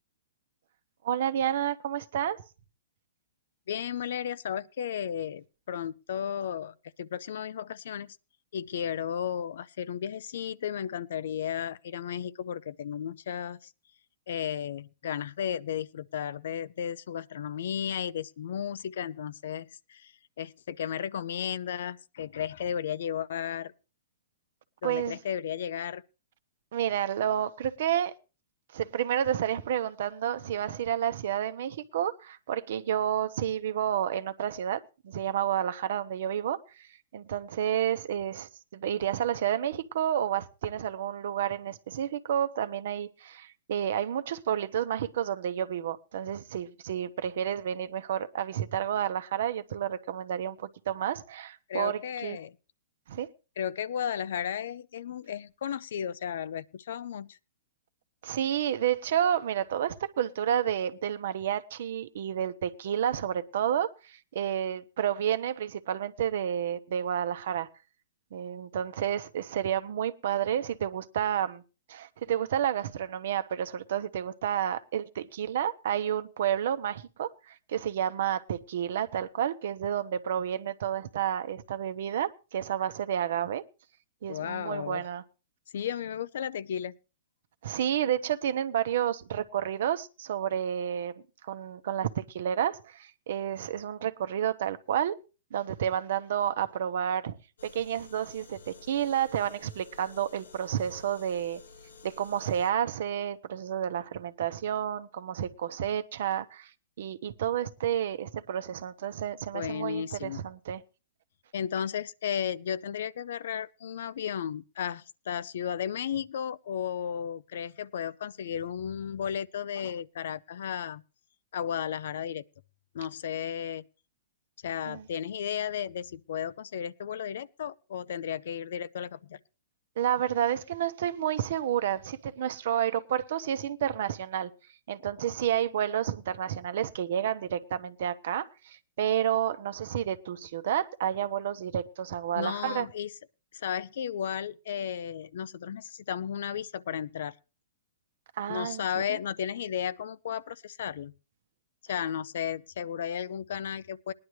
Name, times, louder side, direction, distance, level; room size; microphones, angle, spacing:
voice 1, 1.0-2.4 24.8-25.2 26.7-28.1 28.7-36.9 37.1-52.4 53.1-53.3 58.2-67.7 68.3-71.6 71.9-83.6 84.2-85.2 87.6-91.1 91.4-95.2 95.5-97.4 97.6-101.6 102.0-106.7 107.0-110.8 124.8-125.1 130.0-134.5 134.9-142.9 148.4-148.8 149.1-149.2, right 10 dB, 65° right, 0.9 m, -30 dB
voice 2, 3.7-8.2 8.5-13.7 14.3-23.7 24.8-26.0 51.7-52.5 53.6-57.4 84.3-85.0 85.7-86.9 109.5-110.4 111.5-121.0 121.5-122.4 122.9-123.8 124.6-129.4 142.4-143.1 143.5-147.3 148.5-151.1 151.8-154.1, left 9 dB, 70° left, 0.5 m, -34 dB
sound 1, 97.6-102.7, left 5 dB, 85° left, 1.4 m, -52 dB
19.0 x 10.5 x 3.2 m
hypercardioid pair, 140°, 0 cm